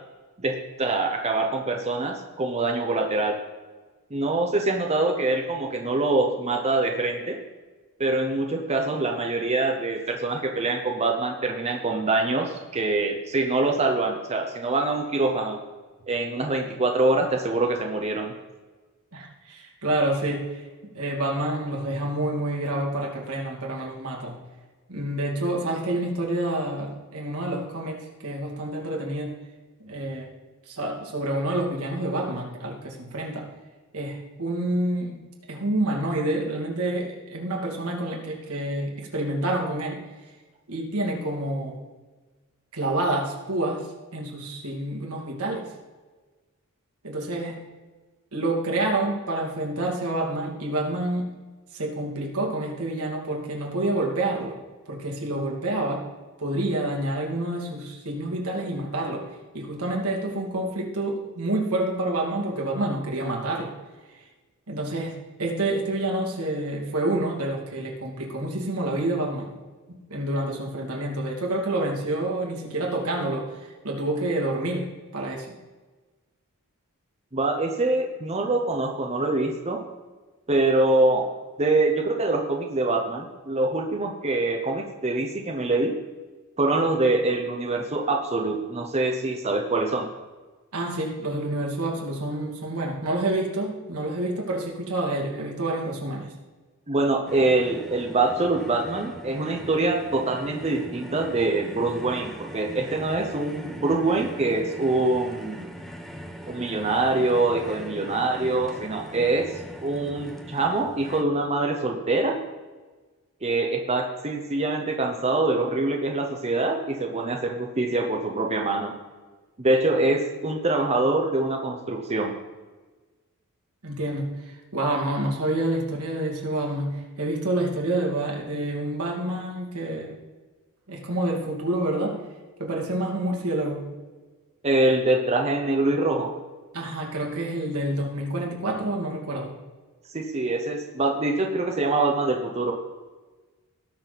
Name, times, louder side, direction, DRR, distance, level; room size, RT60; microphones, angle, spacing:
voice 1, 0.4-3.4 4.1-7.4 8.0-15.6 16.1-18.3 77.3-79.8 80.5-81.3 81.6-86.0 86.6-90.1 96.9-105.7 106.5-109.5 109.8-112.4 113.4-118.9 119.6-122.3 134.6-136.3 140.1-142.7, right 2 dB, 30° right, 3 dB, 0.9 m, -24 dB
voice 2, 19.1-20.6 20.9-24.4 24.9-29.4 29.8-30.3 30.7-33.5 33.9-35.2 35.5-40.0 40.7-41.8 42.7-45.7 47.0-47.6 48.3-51.4 51.7-54.6 54.9-56.1 56.4-59.3 59.5-63.7 64.1-64.2 64.7-69.5 70.1-75.5 90.7-96.3 123.8-130.2 130.9-132.2 132.6-133.9 136.7-139.5, right 1 dB, 80° right, -1 dB, 2.4 m, -28 dB
sound 1, 97.3-111.2, equal, ahead, 0.8 m, -41 dB
18.0 x 6.3 x 4.1 m, 1.3 s
head